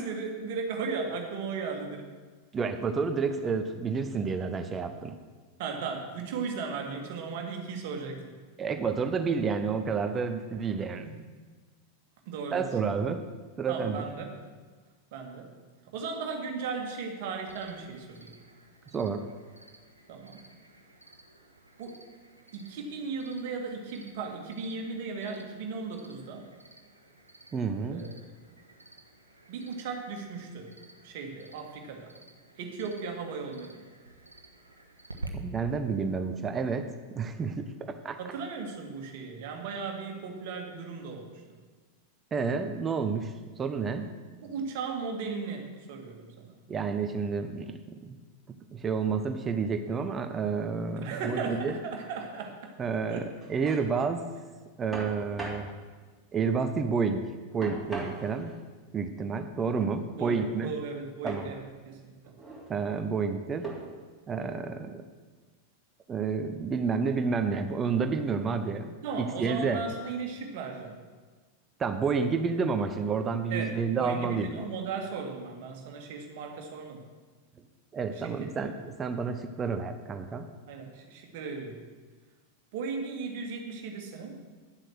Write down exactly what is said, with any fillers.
Direkt o geldi. Aklıma o geldi direkt. Yok, ekvatoru direkt e, bilirsin diye zaten şey yaptım. Ha tamam. üçü o yüzden verdim. Yoksa normalde ikiyi soracaktım. Ekvatoru da bil yani. O kadar da değil yani. Doğru. Sen sor abi. Sıra tamam, sende. Ben de. Ben de. O zaman daha güncel bir şey, tarihten bir şey sorayım. Sor. Tamam. Bu iki bin yılında ya da iki bin yirmide veya iki bin on dokuzda hı hı. bir uçak düşmüştü şeyde, Afrika'da. Etiyopya Hava Yolları. Nereden bileyim ben uçağı? Evet. Hatırlamıyor musun bu şeyi? Yani bayağı bir popüler bir durum da olmuştu. Ee, ne olmuş? Soru ne? Bu uçağın modelini soruyorum sana. Yani şimdi şey olmasa bir şey diyecektim ama e, modeli e, Airbus e, Airbus değil, Boeing. Boeing bir kere. Büyük ihtimal. Doğru mu? Doğru, Boeing mi? Doğru, evet. Boeing, tamam. Evet, ee, Boeing'tir. Ee, e, bilmem ne bilmem ne. Onu da bilmiyorum abi ya. Tamam, X, Y, Z. O zaman ben sana yine şık vereceğim. Tamam, Boeing'i bildim ama şimdi oradan bir yüzde elli evet, almalıyım. Evet, model sordum ben. Ben sana şey, marka sormadım. Evet, tamam. Sen sen bana şıkları ver kanka. Aynen, şıkları veriyorum. Boeing'in yedi yüz yetmiş yedisinin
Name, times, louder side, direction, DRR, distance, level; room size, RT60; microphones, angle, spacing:
voice 1, 0.0-2.1 5.6-8.4 11.1-11.2 12.3-13.0 13.7-14.4 15.1-15.5 15.9-18.3 20.1-20.4 21.8-22.0 22.5-26.5 27.9-28.1 29.5-30.7 31.0-32.1 32.6-33.9 38.2-41.4 44.3-46.5 51.0-52.7 53.1-53.3 60.2-62.4 69.0-71.0 73.5-77.0 78.1-78.8 80.6-81.8 82.7-84.4, right 4 dB, 50° right, 3 dB, 1.9 m, -36 dB
voice 2, 2.5-5.2 8.6-11.1 12.5-13.2 13.6-14.0 18.9-19.2 27.5-28.1 35.3-38.2 42.3-44.1 46.7-48.2 48.7-51.7 52.8-54.3 54.8-55.7 56.3-57.2 57.5-58.6 58.9-60.7 61.2-61.5 62.7-63.7 64.3-65.0 66.1-69.8 71.8-74.5 77.9-80.5, right 5 dB, 20° right, 8 dB, 0.7 m, -30 dB
Cricket, 17.5-35.3, right 2 dB, 80° right, 1.1 m, -51 dB
sound 1, 53.3-53.9 54.9-55.7 57.6-58.6 61.3-61.5 62.2-62.7 63.6-64.0, right 2 dB, ahead, 3.4 m, -39 dB
10.5 x 7.7 x 6.3 m, 1.4 s
figure-of-eight pair, 90°, 0 cm